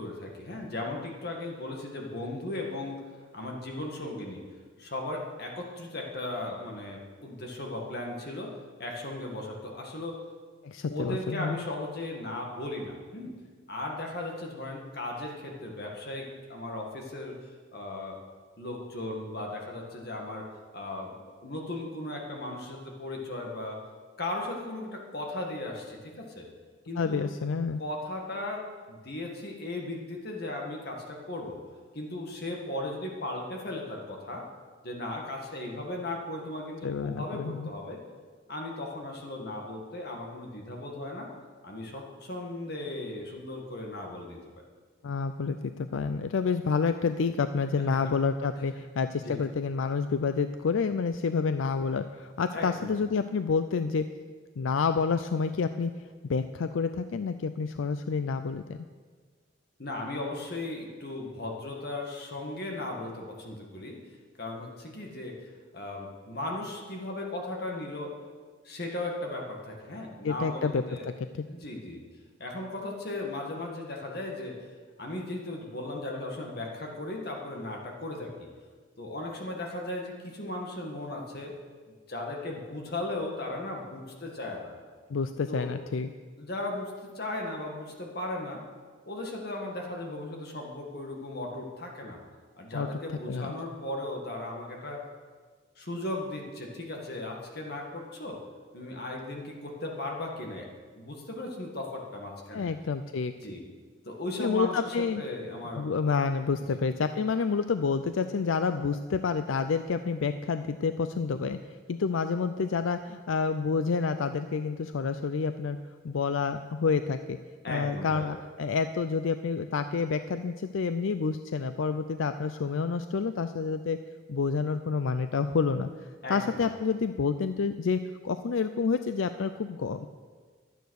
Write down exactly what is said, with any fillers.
করে থাকি, হ্যাঁ? যেমনটি একটু আগেই বলেছি যে বন্ধু এবং আমার জীবনসঙ্গিনী সবার একত্রিত একটা মানে উদ্দেশ্য বা প্ল্যান ছিল একসঙ্গে বসা। তো আসলে একসাথে বসে, ওদেরকে হ্যাঁ। আমি সহজে না বলি না। হুম? আর দেখা যাচ্ছে ধরেন কাজের ক্ষেত্রে ব্যবসায়িক আমার অফিসের আ লোকজন বা দেখা যাচ্ছে যে আমার আ নতুন কোনো একটা মানুষের সাথে পরিচয় বা কারো সাথে কোনো একটা কথা দিয়ে আসছি, ঠিক আছে? কথা কিন্তু দিয়েছেন, হ্যাঁ। কথাটা দিয়েছি এই ভিত্তিতে যে আমি কাজটা করব। কিন্তু সে পরে যদি পাল্টে ফেলে তার কথা যে, "না কাজটা এইভাবে না করে তোমার কিন্তু সেভাবে না অন্যভাবে করে, করতে হ্যাঁ। হবে।" আমি তখন আসলে না বলতে আমার কোনো দ্বিধাবোধ হয় না। আমি স্বচ্ছন্দে সুন্দর করে না বলে দিতে পারি। না বলে দিতে পারেন। এটা বেশ ভালো একটা দিক আপনার যে না বলাটা আপনি আ জি, চেষ্টা করে জি। থাকেন মানুষ বিবাদিত করে মানে সেভাবে না বলার। আচ্ছা তার একদম, সাথে যদি একদম। আপনি বলতেন যে না বলার সময় কি আপনি ব্যাখ্যা করে থাকেন নাকি আপনি সরাসরি না বলে দেন? না, আমি অবশ্যই একটু ভদ্রতার সঙ্গে না বলতে পছন্দ করি। কারণ হচ্ছে কি যে আ মানুষ কিভাবে কথাটা নিল সেটাও একটা ব্যাপার থাকে, হ্যাঁ? না এটা একটা বলতে ব্যাপার থাকে, ঠিক। জি, জি। এখন কথা হচ্ছে মাঝে, মাঝে দেখা যায় যে আমি যেহেতু বললাম যে আমি সবসময় ব্যাখ্যা করি তারপরে না টা করে থাকি। তো অনেক সময় দেখা যায় যে কিছু মানুষের মন আছে যাদেরকে বুঝালেও তারা না বুঝতে চায় না। বুঝতে তো চায় না, ঠিক। যারা বুঝতে চায় না বা বুঝতে পারে না, ওদের সাথে আমার দেখা যায় ভবিষ্যতে সম্পর্ক ওইরকম অটুট থাকে না। আর অটুট যাদেরকে থাকে না। বোঝানোর পরেও তারা আমাকে একটা সুযোগ দিচ্ছে, ঠিক আছে আজকে না করছো, তুমি আরেকদিন কি করতে পারবা কিনা? বুঝতে পেরেছেন তফাৎটা মাঝখানে? একদম ঠিক। জি। তো মানে ওইসব মূলত মানুষের আপনি সাথে আমার বু মানে বুঝতে পেরেছি। আপনি মানে মূলত বলতে চাচ্ছেন যারা বুঝতে পারে তাদেরকে আপনি ব্যাখ্যা দিতে পছন্দ করেন। কিন্তু মাঝে মধ্যে যারা আ বোঝে না তাদেরকে কিন্তু সরাসরি আপনার বলা হয়ে থাকে। আ একদম, কারণ একদম। এ এত যদি আপনি তাকে ব্যাখ্যা দিচ্ছেন তো এমনিই বুঝছে না। পরবর্তীতে আপনার সময়ও নষ্ট হলো তার সাথে, সাথে বোঝানোর কোনো মানেটাও হলো না। তার সাথে একদম। আপনি যদি বলতেন তে যে কখনো এরকম হয়েছে যে আপনার খুব গ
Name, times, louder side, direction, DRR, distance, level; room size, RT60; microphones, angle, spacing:
voice 1, 0.0-3.0 3.3-4.4 4.8-10.2 10.9-13.4 13.7-17.3 17.7-18.2 18.6-23.8 24.2-26.5 26.9-27.3 27.8-31.6 31.9-34.4 34.8-38.0 38.5-41.3 41.6-44.4 47.8-48.1 49.1-49.4 52.5-53.0 59.8-64.0 64.4-68.2 68.6-71.1 71.5-72.0 72.4-74.7 75.0-78.5 79.0-81.6 81.9-84.7 85.5-85.7 86.4-88.6 89.1-92.2 92.6-95.0 95.8-98.4 98.7-100.7 100.9-102.7 103.4-103.6 104.1-105.9 106.7-106.8 117.6-118.3 126.2-126.6, left 2 dB, 50° left, 0 dB, 1.9 m, -37 dB
voice 2, 10.6-11.6 27.0-27.8 36.8-37.7 45.0-54.0 54.6-55.9 56.3-58.8 70.2-70.8 71.2-71.4 85.1-86.1 92.7-92.9 93.3-93.5 102.5-103.3 104.4-105.2 105.8-111.6 111.9-115.8 116.0-117.4 117.7-124.0 124.3-125.9 126.3-130.1, left 5 dB, 80° left, 10 dB, 0.4 m, -29 dB
12.5 x 9.3 x 6.4 m, 1.5 s
head